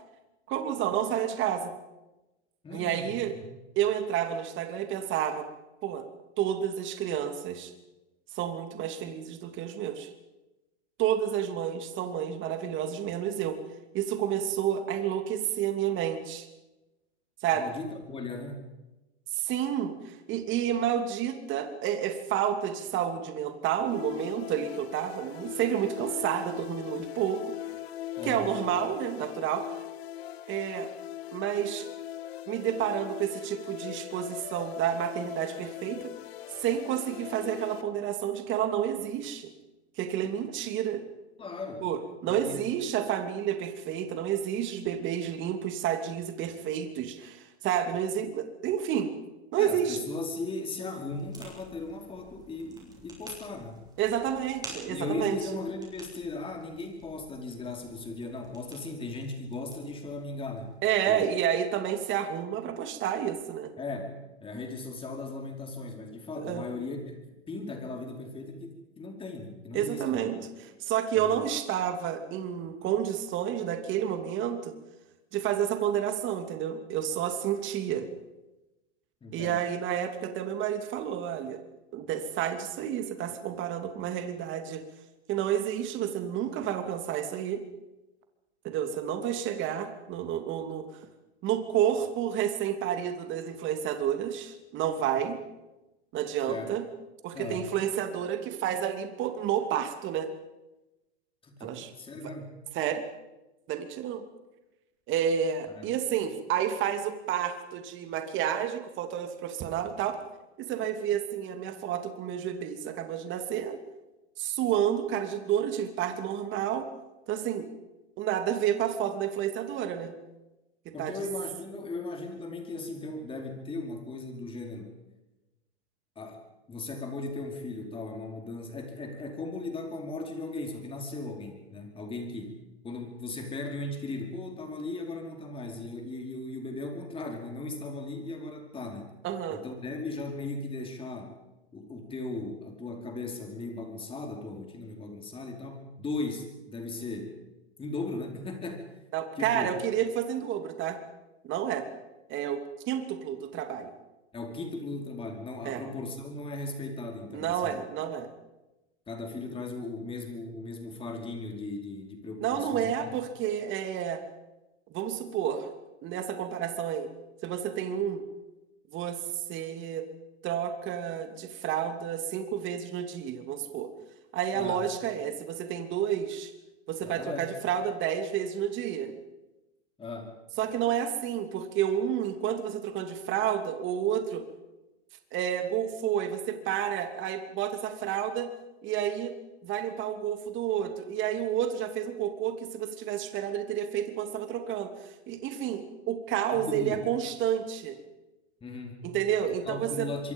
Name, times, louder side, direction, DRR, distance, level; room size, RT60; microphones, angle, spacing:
voice 1, 0.5-1.7 2.7-3.3 3.8-5.5 5.8-6.1 6.4-7.7 8.3-10.1 11.0-13.6 13.9-16.5 17.4-17.7 19.3-27.5 28.2-29.7 30.5-30.9 31.3-31.9 32.5-36.1 36.6-39.5 40.0-41.0 41.8-49.2 49.5-50.0 54.0-55.4 60.8-63.7 66.4-66.7 69.7-74.7 75.3-78.1 79.3-81.6 81.9-84.8 85.3-87.6 88.6-90.9 91.4-95.4 96.1-96.8 97.2-100.3 101.6-101.9 102.2-102.3 102.7-103.0 103.7-104.2 105.1-110.2 110.6-113.8 114.4-116.9 117.3-117.7 118.2-120.2 120.8-121.1 139.2-139.6 149.1-151.0 151.4-151.9 152.3-153.9 155.6-155.8 157.3-158.3 162.4-164.2 164.9-165.7 166.0-167.1 167.4-168.2 168.9-169.2 169.5-170.1 170.4-173.9 174.3-176.5 176.9-179.1 180.6-184.4 185.3-188.5 188.8-189.3 189.6-198.0 199.0-200.1, right 10 dB, 35° right, 7 dB, 2.9 m, -30 dB
voice 2, 2.6-3.2 17.5-18.7 28.2-28.5 41.4-41.9 42.3-42.6 49.6-53.8 54.8-60.7 61.1-61.3 63.8-70.5 71.1-71.4 79.2-79.7 96.5-96.7 97.3-97.7 101.4-102.6 105.7-105.9 120.9-124.9 126.1-126.4 126.7-132.6 132.8-139.2 139.5-141.4 141.7-147.4 147.8-148.9 149.4-149.7 154.3-157.8 159.1-163.2 174.5-174.8 177.0-177.6 180.0-180.3 196.5-197.0 198.6-199.1 199.6-200.3, left 2 dB, 15° left, 3 dB, 4.9 m, -37 dB
sound 1, 23.8-37.8, left 14 dB, 65° left, 1.8 m, -40 dB
sound 2, 51.1-60.8, right 2 dB, 10° right, 7.7 m, -51 dB
26.0 x 23.0 x 5.4 m, 1.0 s
hypercardioid pair, 125°, 33 cm